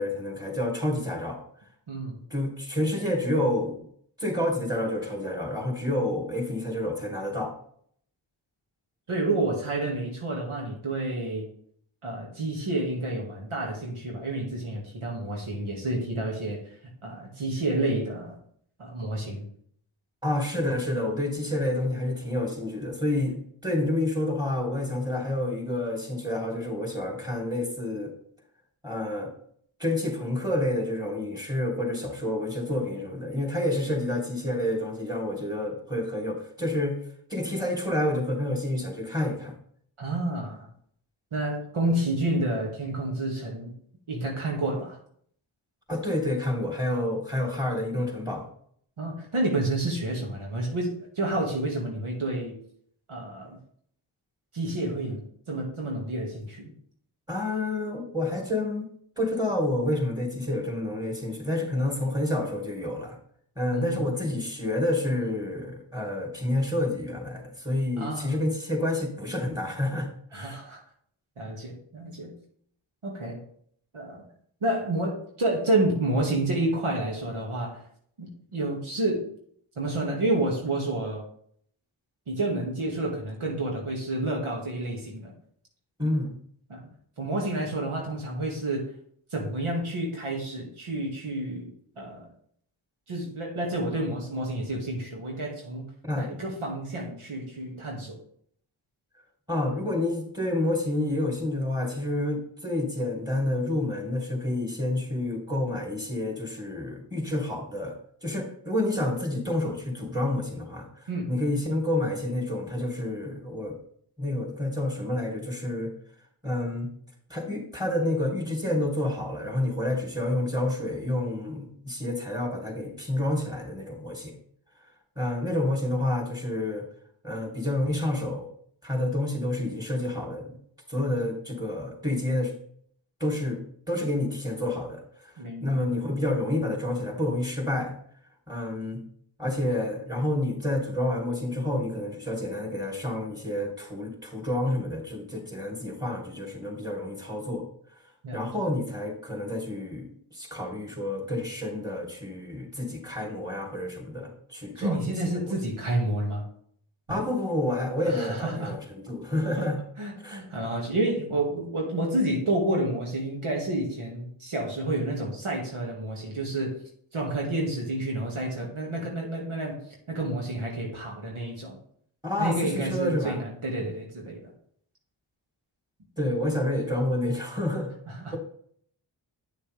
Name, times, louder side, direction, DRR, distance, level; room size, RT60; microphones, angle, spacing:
voice 1, 0.0-1.4 2.3-3.8 4.2-7.5 20.2-28.1 28.8-29.3 29.8-36.9 37.3-39.5 45.9-48.5 57.3-58.9 59.2-63.2 63.6-70.1 70.3-70.6 86.0-86.3 96.0-96.3 99.5-107.9 108.2-110.9 111.3-113.8 114.2-115.9 116.4-116.9 117.3-124.3 125.2-126.8 127.2-128.5 128.8-130.6 130.9-132.5 133.2-135.0 135.6-137.9 138.5-139.0 139.4-147.6 148.3-155.6 157.1-159.8 160.2-160.4 172.2-173.4 176.2-177.9, left 1 dB, 10° right, -1 dB, 3.2 m, -29 dB
voice 2, 1.9-2.2 9.1-11.5 12.0-16.6 17.0-18.4 18.8-19.5 40.0-40.7 41.3-43.7 44.1-45.0 49.0-52.5 53.1-53.6 54.5-56.7 63.7-64.0 68.0-68.4 70.3-70.8 71.4-72.3 73.0-73.4 73.9-74.2 74.6-77.8 78.2-79.2 79.8-81.2 82.3-85.3 86.7-86.8 87.2-88.8 89.3-91.7 92.0-92.3 93.1-95.9 96.1-98.2 111.1-111.3 135.4-135.8 148.2-148.5 154.8-156.4 158.1-158.7 160.0-166.8 167.1-169.8 170.1-171.8 172.4-174.5 178.1-178.3, right 1 dB, 80° right, -1 dB, 2.1 m, -29 dB
9.5 x 6.5 x 3.4 m, 0.62 s
cardioid pair, 45°, 49 cm